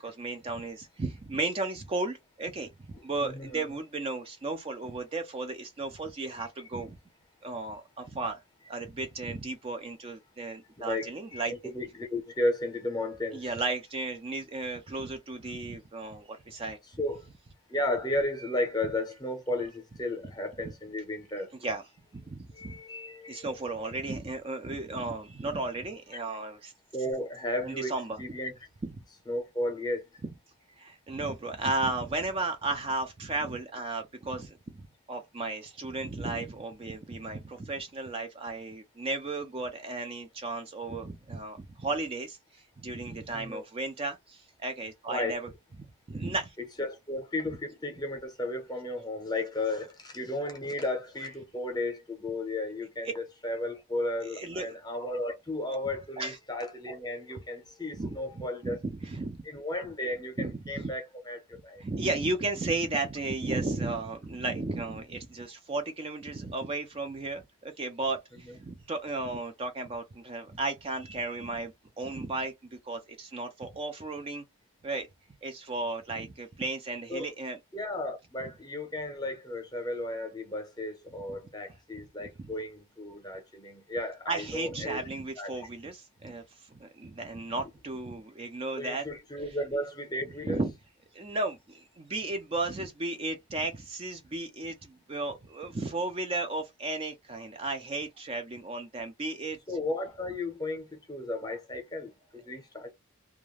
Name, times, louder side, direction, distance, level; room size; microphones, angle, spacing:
voice 1, 0.0-2.7 3.0-7.0 7.4-8.4 8.7-11.5 13.3-16.8 21.6-21.8 22.1-22.7 23.3-26.7 27.6-28.2 28.8-28.9 30.8-34.8 35.1-45.5 46.1-46.6 54.3-54.7 56.2-56.4 58.0-58.2 58.8-59.4 60.4-60.9 61.8-74.4 74.8-75.1 75.4-77.6 81.3-81.4 82.4-82.5 84.3-89.0 90.4-90.7 91.1-99.6, right 2 dB, 25° right, 0.4 m, -34 dB
voice 2, 3.0-3.7 6.4-6.5 10.8-13.4 17.0-17.2 17.7-21.5 22.5-23.5 26.9-27.9 28.2-28.5 29.3-30.0 36.3-36.4 43.3-43.6 45.1-45.4 46.6-58.8 59.4-61.8 68.5-68.6 77.1-77.3 77.7-85.0 85.4-85.6 88.8-90.6 99.7-102.9, left 1 dB, 20° left, 0.7 m, -34 dB
2.3 x 2.1 x 3.1 m
head